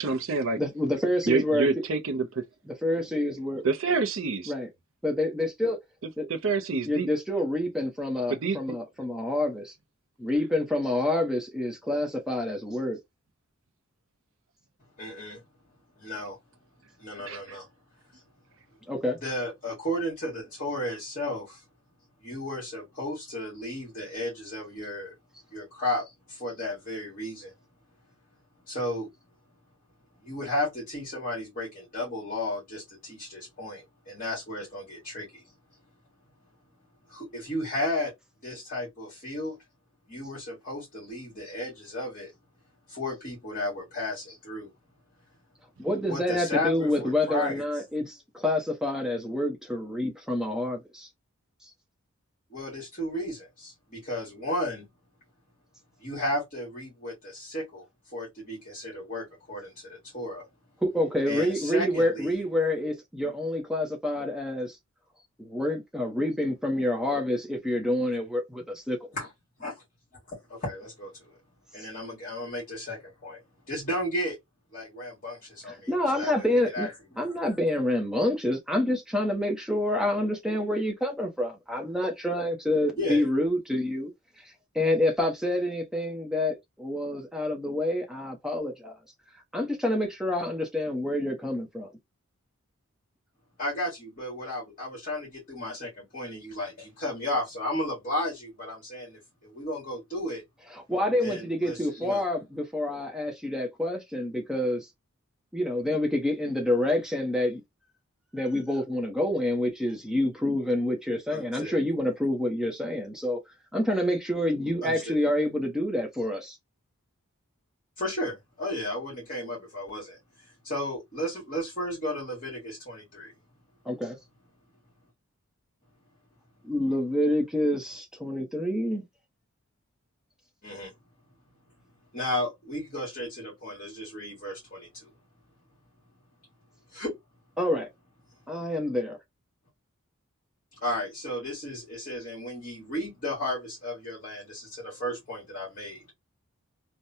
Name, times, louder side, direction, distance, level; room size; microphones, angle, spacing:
voice 1, 0.0-0.6 1.3-2.4 3.6-4.5 6.3-7.1 8.3-8.8 17.2-17.6, right 4 dB, 60° right, 0.6 m, -27 dB
voice 2, 0.6-1.7 2.7-3.6 4.5-4.7 5.0-5.8 6.2-6.3 6.9-9.7 10.2-13.0 18.9-19.2 45.8-51.1 60.8-64.8 65.4-69.0 75.7-76.9 77.2-84.1 84.7-88.9 89.5-91.9 100.9-104.9 105.5-107.6 108.3-113.4 113.7-116.6 123.8-124.2 126.6-129.0 137.6-137.9 138.5-139.2, left 1 dB, 5° right, 0.9 m, -27 dB
voice 3, 15.0-15.4 16.0-16.4 17.0-17.7 18.1-18.2 19.2-21.6 22.2-25.1 25.5-27.5 28.7-29.1 30.2-35.5 37.1-38.1 38.4-39.6 40.1-42.3 42.9-44.7 46.1-47.8 52.5-54.9 56.0-60.5 61.3-62.4 69.1-69.3 69.6-69.8 70.3-71.3 71.7-73.4 73.7-74.4 74.7-75.9 76.2-77.5 83.0-83.2 93.6-100.4 101.2-102.2 111.3-111.8 114.8-115.2 118.0-123.3 130.6-131.0 132.1-135.1 136.9-137.2 140.8-146.1, left 1 dB, 40° left, 1.7 m, -34 dB
3.4 x 2.2 x 2.7 m
head